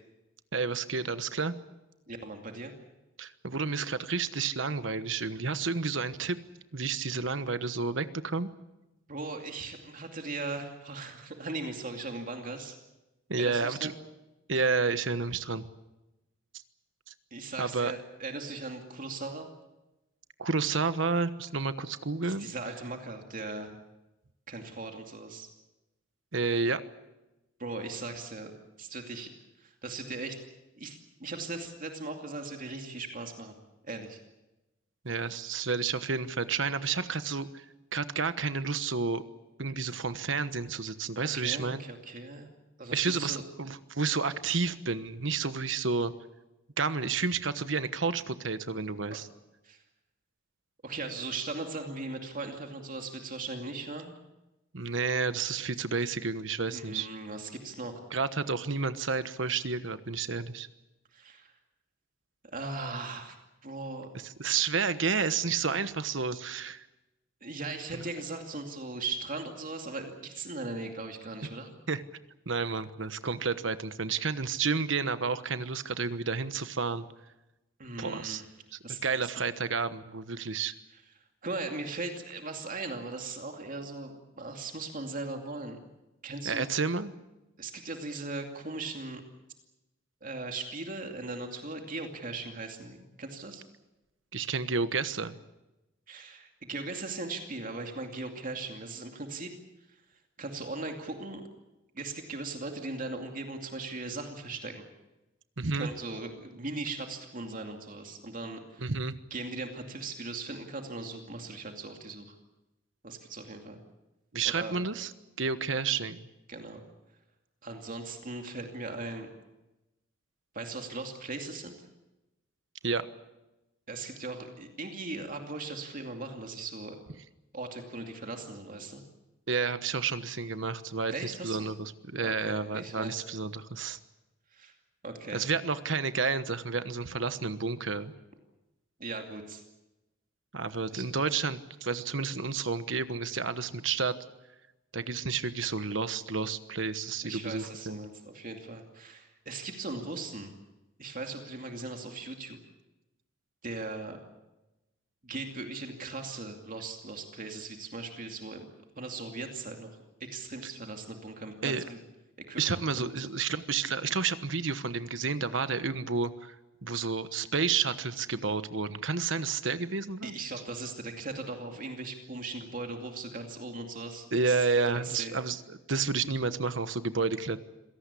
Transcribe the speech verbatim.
Ey, was geht? Alles klar? Ja, Mann, bei dir? Bruder, mir ist gerade richtig langweilig irgendwie. Hast du irgendwie so einen Tipp, wie ich diese Langeweile so wegbekomme? Bro, ich hatte dir Animes vorgeschlagen und Mangas. Ja, Erinnerst du dich aber du, dran? ja, ich erinnere mich dran. Ich sag's dir, Aber erinnerst du dich an Kurosawa? Kurosawa, ich muss nochmal kurz Das ist googeln. dieser alte Macker, der keine Frau hat und sowas. Äh, ja, Bro, ich sag's dir, das wird dich, das wird dir echt, ich, ich hab's letzt, letztes Mal auch gesagt, es wird dir richtig viel Spaß machen. Ehrlich. ja, das, das werde ich auf jeden Fall tryen. Aber ich habe gerade so, gerade gar keine Lust, so irgendwie so vorm Fernsehen zu sitzen. Weißt du, wie ich Okay, meine? okay, okay. Also Ich will so fühlst du, was, wo ich so aktiv bin, nicht so, wo ich so gammel. Ich fühle mich gerade so wie eine Couch Potato, wenn du weißt. okay, also so Standardsachen wie mit Freunden treffen und sowas willst du wahrscheinlich nicht hören. Nee, das ist viel zu basic irgendwie, ich weiß nicht. Hm, was gibt's noch? Gerade hat auch niemand Zeit, voll stier gerade, bin ich ehrlich. Ah, Es Bro. ist schwer, gell? Es ist nicht so einfach so. Ja, ich hätte ja gesagt, so und so Strand und sowas, aber gibt's in deiner Nähe, glaube ich, gar nicht, oder? Nein, Mann, das ist komplett weit entfernt. Ich könnte ins Gym gehen, aber auch keine Lust, gerade irgendwie dahin zu fahren. Boah, Hm, ist ist ein das, geiler das, Freitagabend, wo wirklich. guck mal, mir fällt was ein, aber das ist auch eher so, das muss man selber wollen. Ja, Kennst du, erzähl mal. es gibt ja diese komischen äh, Spiele in der Natur, Geocaching heißen die. Kennst du das? Ich kenne GeoGuessr. GeoGuessr ist ja ein Spiel, aber ich meine Geocaching. Das ist im Prinzip, kannst du online gucken, es gibt gewisse Leute, die in deiner Umgebung zum Beispiel Sachen verstecken. Können so Mhm, Mini-Schatztruhen sein und sowas. Und dann mhm. geben die dir ein paar Tipps, wie du es finden kannst, und dann such, machst du dich halt so auf die Suche. Das gibt's auf jeden Fall. Wie schreibt man Oder, das? Geocaching. genau. Ansonsten fällt mir ein, weißt du, was Lost Places sind? Ja. Es gibt ja auch, irgendwie hab- wollte ich das früher mal machen, dass ich so Orte erkunde, die verlassen sind, weißt du? Ja, habe ich auch schon ein bisschen gemacht. War jetzt nichts Echt, hast du? Besonderes. Ja, Okay, ja, war, ich war nichts weiß. Besonderes. Also wir Okay. hatten auch keine geilen Sachen. Wir hatten so einen verlassenen Bunker. Ja, gut. Aber in Ich, Deutschland, also zumindest in unserer Umgebung, ist ja alles mit Stadt. Da gibt es nicht wirklich so lost, lost places, die du ich weiß, besuchen was du kannst. meinst, auf jeden Fall. Es gibt so einen Russen, ich weiß nicht, ob du den mal gesehen hast auf YouTube, der geht wirklich in krasse Lost, Lost Places, wie zum Beispiel so von der Sowjetzeit noch extremst verlassene Bunker mit ganz Ey, viel ich habe Equipment mal so, drin. ich glaube, ich, glaub, ich, glaub, ich habe ein Video von dem gesehen, da war der irgendwo, wo so Space Shuttles gebaut wurden. Kann es sein, dass es der gewesen war? Ich glaube, das ist der, der klettert auch auf irgendwelche komischen Gebäude hoch, so ganz oben und sowas. Ja, Das, ja, sowas das, sehe aber ich. das würde ich niemals machen, auf so Gebäude klettern.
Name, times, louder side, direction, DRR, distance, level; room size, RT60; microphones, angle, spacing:
voice 1, 0.5-1.5 3.2-6.4 6.7-8.5 13.3-13.9 14.5-15.6 17.6-17.9 20.4-22.5 26.3-26.8 35.0-37.6 37.9-39.2 39.6-41.8 42.9-46.1 46.8-49.3 54.7-57.1 58.1-60.7 64.4-66.8 67.9-68.0 71.9-72.0 72.5-77.1 78.0-78.4 78.7-80.7 86.4-87.1 94.3-95.4 105.6-105.9 108.8-109.1 114.3-115.1 115.4-116.3 122.8-123.0 129.5-134.0 135.3-138.1 140.5-144.1 144.9-148.0 161.6-161.8 162.6-166.5 166.8-170.3 174.3-177.6, right 4 dB, 70° right, 12 dB, 1.2 m, -30 dB
voice 2, 2.1-2.7 9.1-12.8 13.4-14.0 17.3-19.5 22.2-23.7 24.5-25.5 27.6-28.5 28.8-29.3 29.6-30.4 30.8-33.5 33.8-34.2 41.3-42.5 42.8-43.4 49.6-49.8 50.8-54.1 56.7-58.0 61.1-61.5 62.5-63.4 63.6-64.1 67.4-71.7 77.8-78.5 78.8-79.5 80.4-80.5 81.4-85.8 86.2-86.7 87.6-89.2 90.2-93.6 96.1-99.5 100.4-101.4 101.9-104.9 105.7-108.9 109.3-112.3 113.0-113.8 114.4-114.7 116.5-116.8 117.6-119.3 120.5-121.8 123.9-127.0 127.5-129.0 131.1-131.7 132.2-133.2 134.5-134.7 135.0-135.4 139.0-139.6 140.9-141.1 147.2-150.5 151.0-152.6 153.6-154.2 155.2-158.6 159.0-159.9 160.2-162.0 162.5-163.3 170.2-174.6 174.9-175.3, right 3 dB, 45° right, 4 dB, 2.5 m, -39 dB
26.0 x 18.0 x 8.5 m, 0.98 s
head